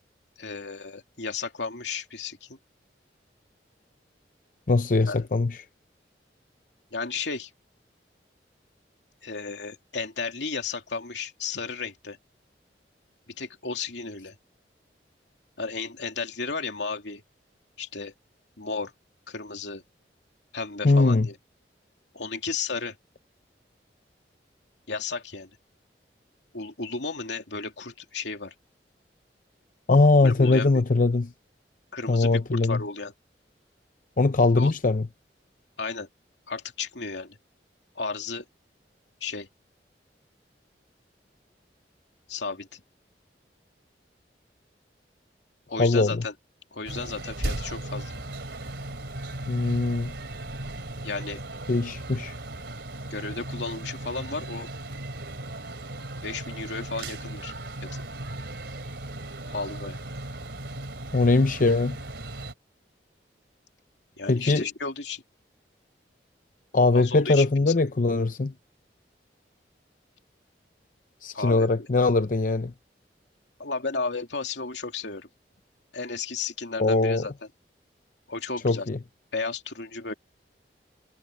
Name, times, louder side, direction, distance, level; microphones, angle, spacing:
voice 1, 0.4-2.6 5.0-5.2 6.9-7.5 9.2-12.2 13.3-14.3 15.6-17.2 17.8-18.1 18.6-18.9 19.3-19.8 20.5-21.4 22.1-23.0 24.9-25.5 26.5-28.5 30.2-30.7 31.9-33.1 34.5-34.7 35.8-36.1 36.5-37.4 38.0-38.4 39.2-39.5 42.3-42.8 45.7-46.3 46.7-48.2 51.0-51.4 53.1-54.7 56.2-57.5 57.8-58.0 59.5-60.0 64.2-65.2 66.9-67.7 71.3-71.9 73.6-75.3 75.9-77.3 78.3-78.9 79.3-80.1, left 4 dB, 90° left, 2.8 m, -33 dB
voice 2, 4.7-5.6 20.8-21.3 29.9-31.3 32.1-32.8 34.2-35.1 45.8-46.2 49.5-50.1 51.7-52.3 61.1-62.0 64.3-64.7 66.7-68.5 71.2-72.7 76.8-77.3 78.6-79.0, left 3 dB, 50° left, 0.7 m, -21 dB
sound 1, 46.9-62.5, right 1 dB, 80° right, 3.0 m, -37 dB
head